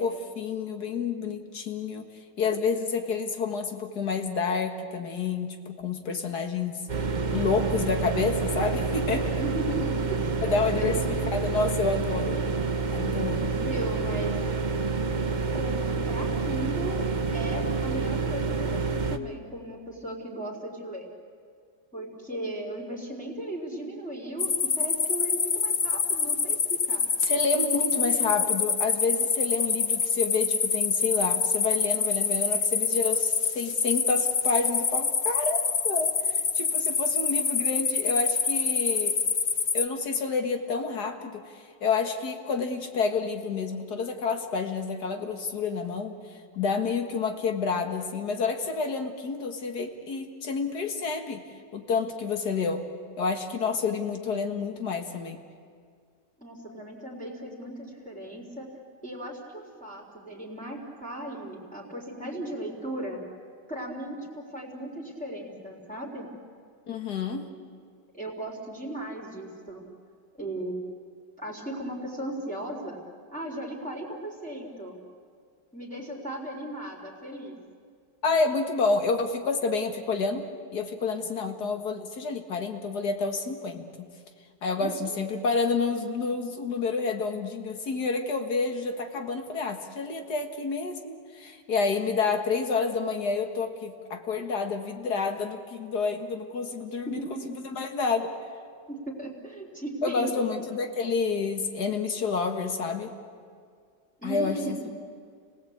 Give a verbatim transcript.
fofinho, bem bonitinho. E às vezes aqueles romances um pouquinho mais dark também, tipo, com os personagens loucos da cabeça, sabe? Pra dar uma diversificada. Nossa, eu adoro. Meu, mas comprar livro é a melhor coisa também, como uma pessoa que gosta de ler. Porque o investimento em livros diminuiu e parece que eu leio muito mais rápido, não sei explicar. Você lê muito mais rápido. Às vezes você lê um livro que você vê, tipo, tem, sei lá, você vai lendo, vai lendo, vai lendo, na hora que você vê, você já leu seiscentas páginas e fala, caramba! Tipo, se fosse um livro grande, eu acho que... Eu não sei se eu leria tão rápido. Eu acho que quando a gente pega o livro mesmo, com todas aquelas páginas, daquela grossura na mão, dá meio que uma quebrada, assim. Mas a hora que você vai ler no Kindle, você vê e você nem percebe o tanto que você leu. Eu acho que, nossa, eu li muito, tô lendo muito mais também. Nossa, pra mim também fez muita diferença. E eu acho que o fato dele marcar ali a porcentagem de leitura, pra mim, tipo, faz muita diferença, sabe? Uhum. Eu gosto demais disso. E acho que como uma pessoa ansiosa, ah, já li quarenta por cento. Me deixa, sabe, animada, feliz. Ah, é muito bom. Eu, eu fico assim também, eu fico olhando, e eu fico olhando assim, não, então eu vou, se eu já li quarenta, eu vou ler até os cinquenta. Aí eu gosto de sempre parando nos, nos número redondinho, assim, e a hora que eu vejo, já tá acabando, eu falei, ah, você já li até aqui mesmo? E aí me dá três horas da manhã e eu tô aqui acordada, vidrada no Kindle ainda, não consigo dormir, não consigo fazer mais nada. Eu gosto muito daqueles Enemies to Lovers, sabe? Ah, eu acho assim.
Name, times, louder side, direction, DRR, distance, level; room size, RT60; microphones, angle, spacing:
voice 1, 0.0-2.1 2.4-6.9 7.3-9.3 10.4-11.0 11.3-12.4 12.9-13.5 27.2-39.2 39.7-41.4 41.8-46.2 46.6-51.4 51.7-52.9 53.2-55.4 66.9-67.5 78.2-80.4 80.7-84.1 84.6-98.3 100.0-103.1 104.2-104.8, left 4 dB, 65° left, 5 dB, 2.2 m, -29 dB
sound 1, 6.9-19.2, right 4 dB, 35° right, 0.8 m, -28 dB
voice 2, 9.4-10.4 10.7-11.1 13.4-14.4 15.5-17.0 17.3-21.1 21.9-26.6 26.9-27.1 27.7-28.6 56.4-58.7 59.0-63.2 63.7-66.3 68.1-69.8 70.4-70.8 71.4-73.0 73.3-75.0 75.7-77.6 84.8-85.3 97.1-97.5 98.9-100.4 104.2-104.9, right 1 dB, 5° left, -3 dB, 3.8 m, -36 dB
sound 2, 24.4-39.8, left 5 dB, 45° left, 1.2 m, -26 dB
30.0 x 18.0 x 8.6 m, 2.1 s
omnidirectional pair, 1.9 m